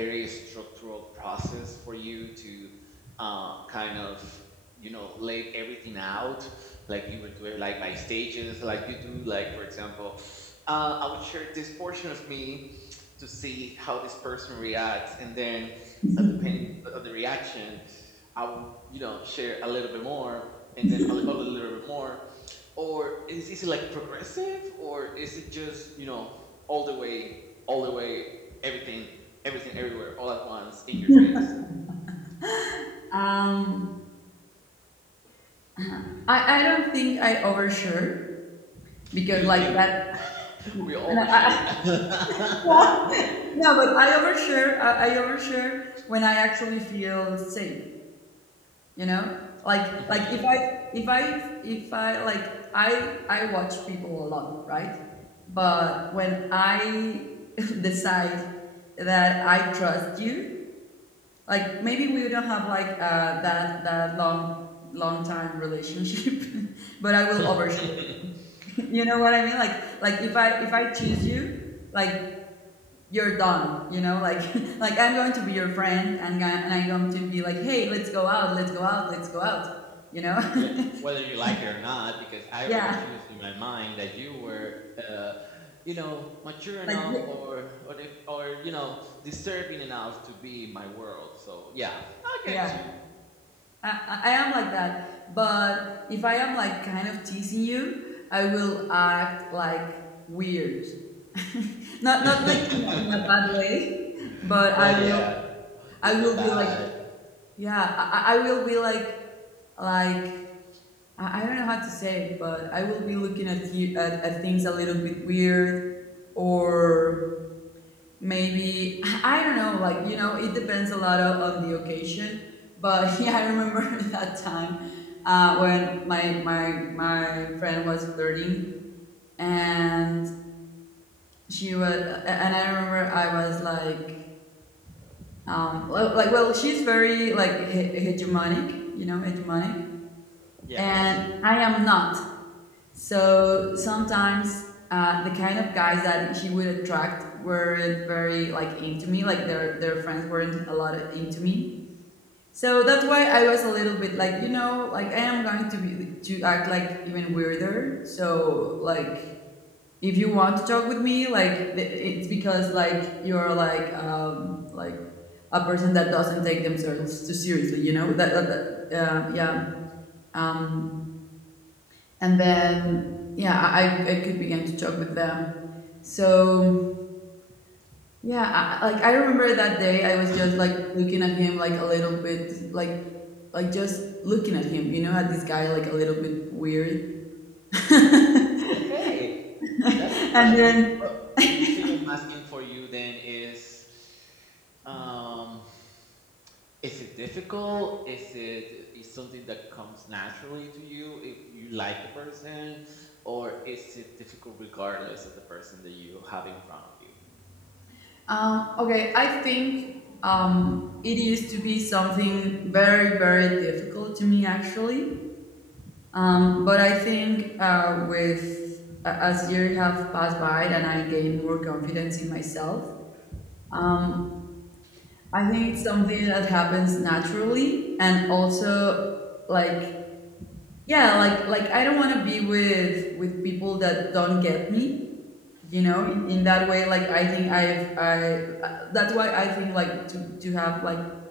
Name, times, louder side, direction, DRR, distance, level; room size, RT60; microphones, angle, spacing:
voice 1, 0.0-2.7 3.2-4.4 4.8-16.0 16.4-20.4 20.8-27.3 27.7-28.3 28.6-29.1 29.4-31.3 36.1-36.2 39.0-39.7 40.1-43.6 45.9-46.0 50.1-50.4 67.3-68.9 71.0-71.5 80.6-80.7 81.0-92.9 102.2-103.6 104.3-105.4 105.8-106.9 135.0-135.5 140.4-141.2 180.3-180.5 188.7-189.3 190.0-190.7 191.0-191.1 191.6-194.6 194.8-196.1 196.8-207.1 210.6-210.7 215.9-216.0 219.0-219.1 223.3-223.9 224.8-225.0 225.7-225.9 230.4-230.6 235.6-235.7, right 1 dB, 15° right, 3 dB, 0.5 m, -34 dB
voice 2, 16.0-16.6 20.8-21.3 30.9-32.2 32.4-32.9 33.1-33.8 35.8-38.2 39.1-39.9 40.7-41.6 42.3-42.4 42.6-45.8 46.1-47.8 49.0-49.3 49.6-50.7 50.9-52.5 52.7-54.9 55.5-57.2 57.6-58.5 59.0-60.5 61.5-64.5 64.9-68.0 68.7-71.5 71.9-72.2 73.1-79.6 80.1-80.9 82.7-83.0 84.5-84.7 86.9-87.2 92.5-92.7 93.8-95.0 95.3-99.8 100.3-100.8 101.3-105.2 106.0-106.7 107.6-109.1 109.8-110.3 111.2-115.8 116.4-117.2 118.2-122.4 122.8-128.6 129.4-130.3 131.5-134.0 135.5-139.8 140.8-142.3 143.0-144.6 144.9-151.7 152.6-159.2 160.0-165.0 165.5-168.6 168.9-169.7 170.3-170.9 172.2-173.1 173.4-175.5 176.1-176.8 178.2-182.9 183.5-187.0 187.7-189.1 189.6-190.9 191.4-191.9 208.3-209.9 210.2-210.8 211.0-215.1 216.1-218.5 219.0-222.8 223.7-224.2 225.3-229.1 229.5-229.9 230.9-235.0 235.6-241.0, left 1 dB, 15° left, 3 dB, 1.0 m, -24 dB
7.7 x 6.5 x 6.0 m, 1.4 s
head